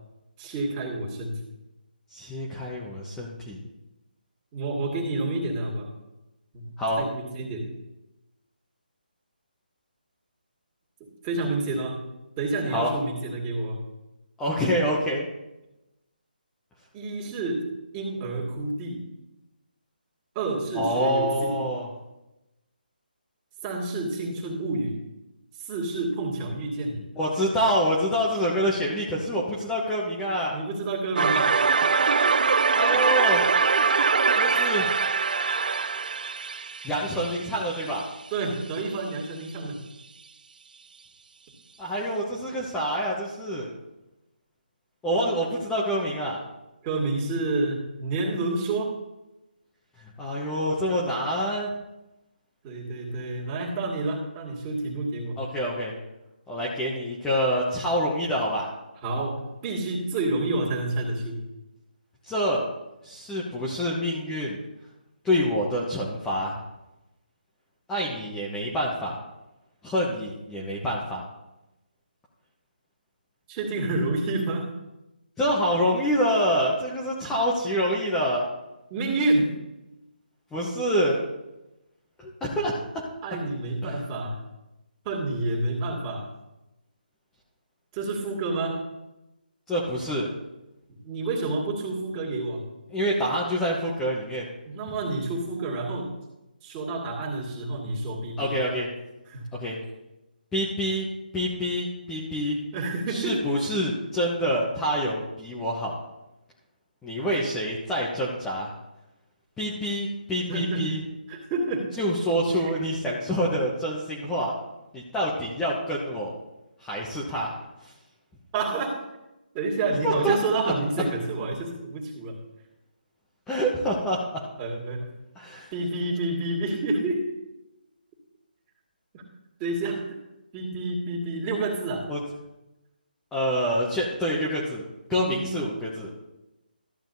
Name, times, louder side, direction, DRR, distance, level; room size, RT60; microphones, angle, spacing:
voice 1, 0.4-1.4 4.5-5.9 6.5-6.7 7.0-7.7 11.0-12.0 12.4-13.8 16.9-19.1 20.4-21.6 23.6-25.0 25.6-27.0 30.5-31.6 38.3-39.8 46.8-48.9 52.6-55.4 59.0-61.4 73.5-74.7 77.2-77.3 78.9-79.6 83.2-84.4 85.0-86.3 87.9-88.8 91.0-92.6 94.7-96.1 96.6-98.6 99.3-99.5 102.7-103.6 110.5-110.9 111.3-111.9 112.6-112.8 118.5-119.0 119.5-122.4 124.6-125.1 125.7-127.3 129.1-129.2 129.6-130.0 130.5-132.1 135.1-135.6, right 2 dB, 20° right, -3 dB, 2.2 m, -29 dB
voice 2, 2.1-3.6 6.8-7.0 12.7-12.9 14.4-15.3 20.7-21.9 27.2-30.6 32.7-33.4 34.3-34.9 36.8-38.0 41.8-43.7 45.0-46.4 50.2-51.7 55.4-55.9 56.5-58.7 62.2-62.7 63.0-64.6 65.2-66.5 67.9-69.2 69.8-71.2 75.4-78.5 80.5-81.2 82.2-82.7 83.8-84.0 89.7-90.3 92.9-94.5 98.4-98.9 99.6-99.8 100.5-101.1 101.3-102.6 103.1-106.0 107.0-108.7 109.6-111.0 112.0-114.5 114.9-116.3 116.8-117.5 117.8-117.9 120.0-120.4 123.5-124.2 125.3-125.7 132.1-132.2 133.3-134.8 135.1-136.1, equal, 10° left, -4 dB, 1.0 m, -26 dB
sound 1, 31.2-38.0, right 5 dB, 60° right, 0.4 m, -23 dB
13.5 x 8.7 x 2.7 m, 0.96 s
figure-of-eight pair, 155°, 5 cm